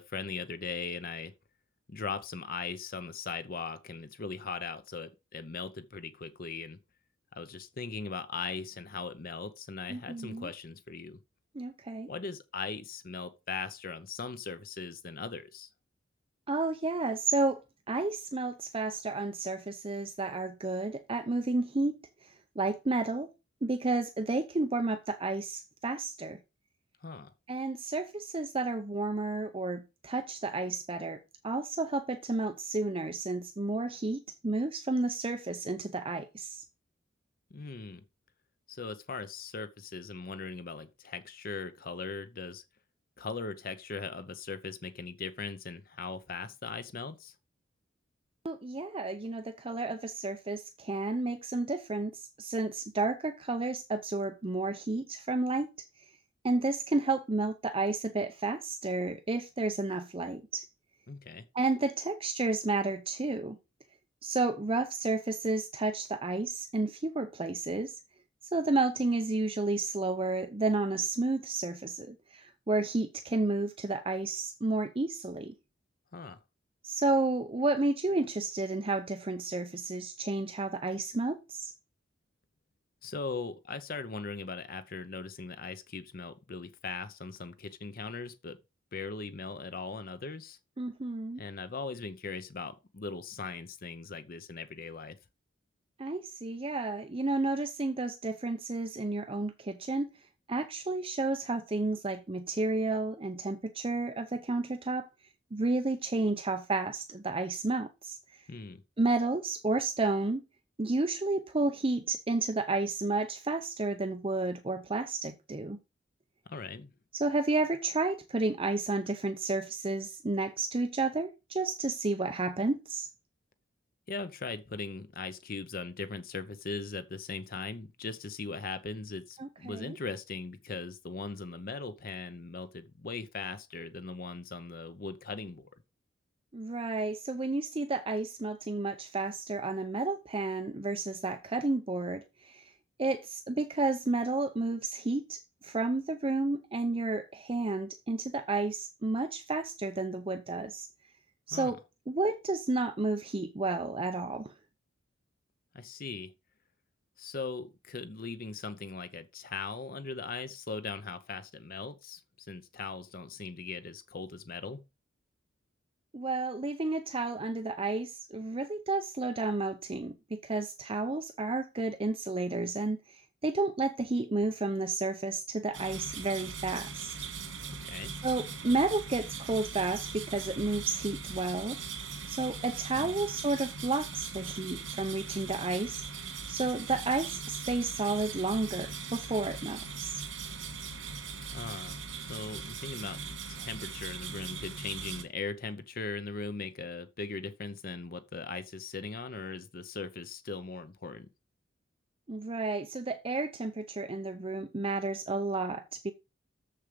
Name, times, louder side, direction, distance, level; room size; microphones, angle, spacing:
voice 1, 0.0-1.3 1.9-6.8 7.3-11.2 12.1-15.7 27.0-27.3 37.5-38.0 38.7-42.6 43.2-47.3 61.1-61.5 76.1-76.4 83.0-88.6 88.9-90.6 91.4-95.2 108.5-108.8 116.5-116.9 124.1-135.7 151.5-151.8 155.7-156.3 157.2-164.8 177.8-178.1 183.0-183.2 191.5-201.3, left 4 dB, 50° left, 0.7 m, -39 dB
voice 2, 9.9-10.5 11.5-12.1 16.5-17.6 17.9-21.9 22.2-23.3 23.6-26.4 27.5-36.6 48.4-55.7 56.4-60.7 61.5-63.6 64.2-68.0 68.5-75.5 76.8-81.7 90.8-91.4 96.0-100.1 100.5-105.1 105.5-108.2 109.0-110.4 110.8-115.8 117.1-123.1 129.4-130.0 136.5-142.7 143.0-150.9 151.5-151.8 152.1-154.5 166.1-170.1 170.4-177.1 178.2-181.8 182.3-190.2 202.3-206.1, right 3 dB, 30° right, 0.7 m, -31 dB
sound 1, 175.7-195.2, right 5 dB, 85° right, 2.1 m, -40 dB
7.3 x 6.7 x 5.2 m
head